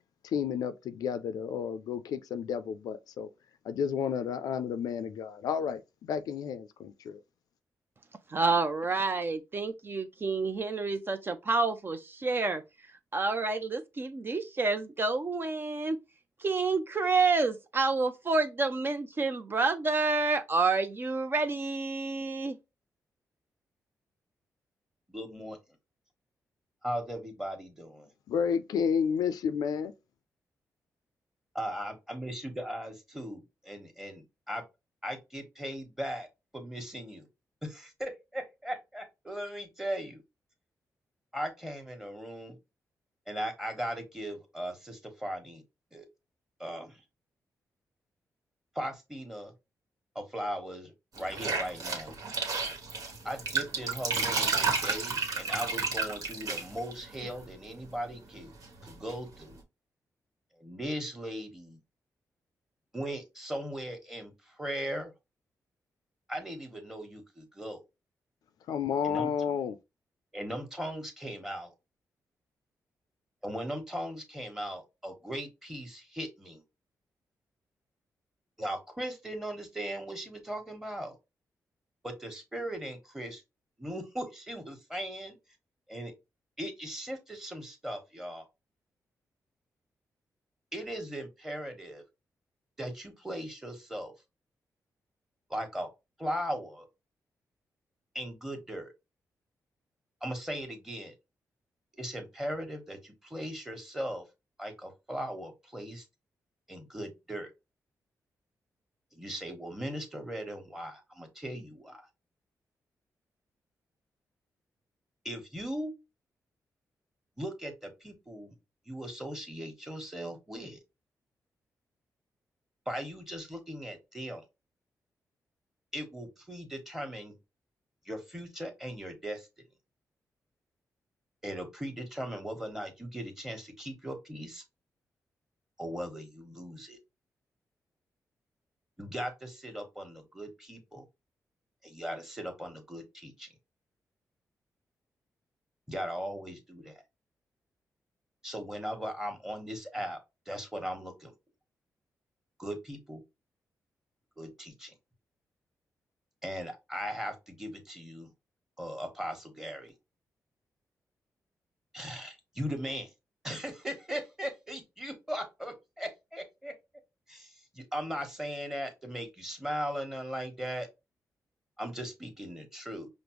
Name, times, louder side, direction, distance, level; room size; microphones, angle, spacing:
voice 1, 0.2-3.3 3.6-7.2 28.3-29.9 68.7-69.8, left 7 dB, 90° left, 0.4 m, -31 dB
voice 2, 8.3-12.6 13.1-16.0 16.4-22.6, right 3 dB, 35° right, 0.5 m, -29 dB
voice 3, 25.1-25.6 26.8-28.1 31.5-34.6 35.0-36.3 36.5-37.3 37.6-40.2 41.3-42.6 43.3-45.6 45.9-46.1 46.6-47.0 48.7-49.5 50.1-52.1 53.2-58.5 58.8-59.6 60.6-61.8 62.9-65.1 66.3-67.8 69.0-69.3 70.3-71.7 73.4-76.6 78.6-81.2 82.0-83.4 83.8-85.4 85.9-86.1 86.6-88.4 90.7-92.0 92.8-94.1 95.5-95.9 96.2-96.9 98.1-98.9 100.2-101.1 102.0-104.2 104.6-106.0 106.7-107.5 109.1-112.1 115.2-115.9 117.4-118.6 118.9-120.8 122.9-124.4 125.9-127.3 128.0-129.5 131.4-134.6 135.8-137.0 139.0-141.0 141.8-143.5 145.9-146.9 148.4-150.2 150.5-151.3 152.6-153.2 154.4-154.9 156.4-158.3 158.8-159.9 161.9-163.1 163.4-166.7 167.3-170.9 171.8-173.1, equal, 5° right, 1.2 m, -38 dB
sound 1, 51.2-57.4 58.4-59.1, right 4 dB, 65° right, 1.2 m, -31 dB
5.1 x 2.0 x 3.0 m
cardioid pair, 85°, 6 cm